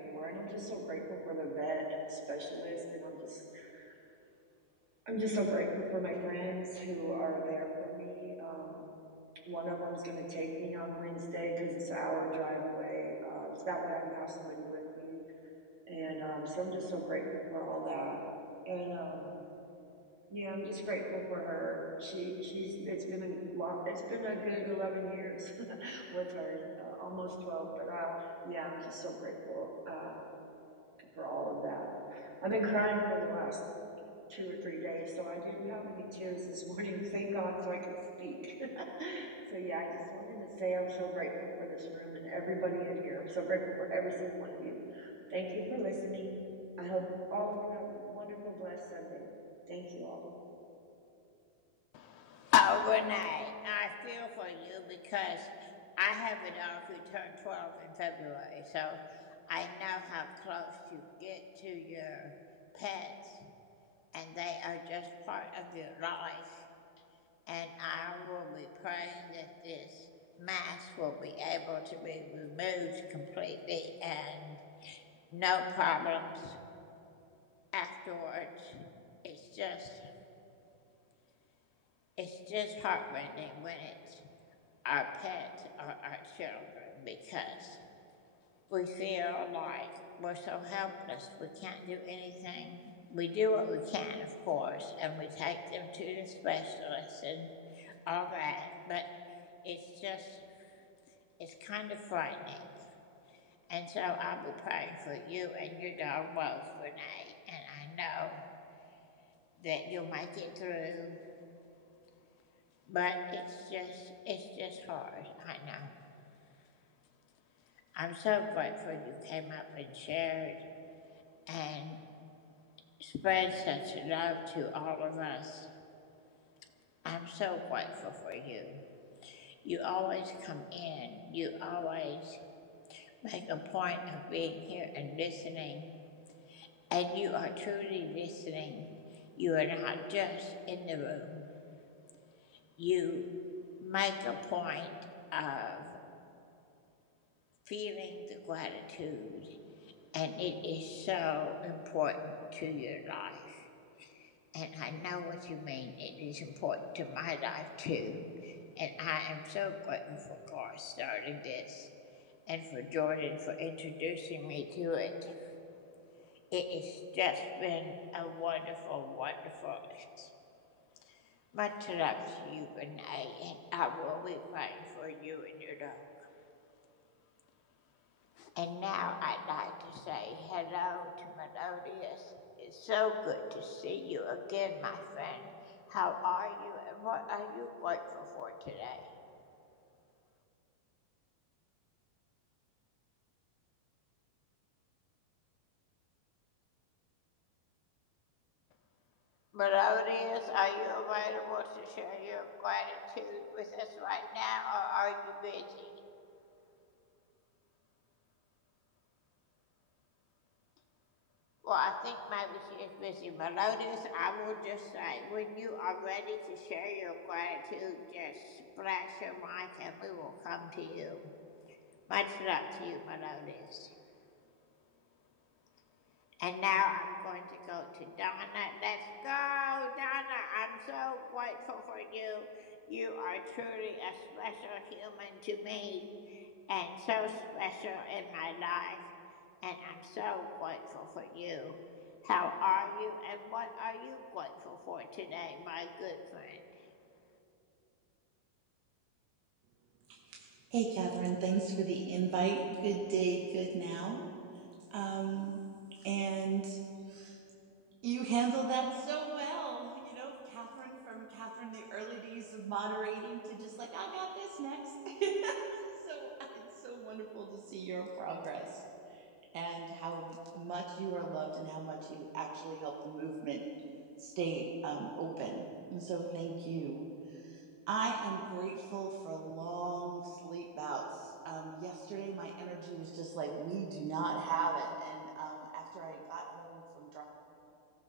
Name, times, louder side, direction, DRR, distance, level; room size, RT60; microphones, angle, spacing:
voice 1, 0.0-4.0 5.1-8.9 9.5-15.2 15.9-18.2 18.7-19.3 20.3-30.2 31.2-33.6 34.3-37.8 38.2-46.4 46.8-47.0 47.3-49.3 49.7-50.2, right 1 dB, 40° right, -3 dB, 2.8 m, -38 dB
voice 2, 51.9-55.7 56.0-59.0 59.5-62.3 62.7-63.4 64.1-66.6 67.5-70.1 70.4-75.0 75.3-76.6 77.7-78.8 79.2-80.1 82.2-84.2 84.9-85.5 85.8-87.8 88.7-89.9 90.2-92.8 93.1-99.0 99.6-100.4 101.4-102.6 103.7-108.4 109.6-111.2 112.9-115.9 117.9-120.6 121.5-122.0 123.0-125.7 127.0-128.8 129.2-132.4 132.9-135.9 136.5-138.9 139.1-141.5 142.8-143.3 143.8-145.0 145.3-146.0 147.7-149.6 150.1-153.7 154.0-158.2 158.4-161.9 162.5-165.5 166.5-170.3 171.5-176.1 178.4-182.3 182.6-189.0 199.5-205.9 211.6-221.2 222.1-223.9 226.4-239.0 239.6-241.8 242.2-246.6, left 8 dB, 85° left, 6 dB, 2.7 m, -37 dB
voice 3, 250.1-254.2 254.5-254.7 254.9-255.6 256.0-256.8 257.1-257.4 258.0-268.8 269.1-269.3 269.5-273.6 274.2-287.2, right 5 dB, 85° right, 0 dB, 3.0 m, -37 dB
23.0 x 15.5 x 4.0 m, 2.8 s
omnidirectional pair, 4.3 m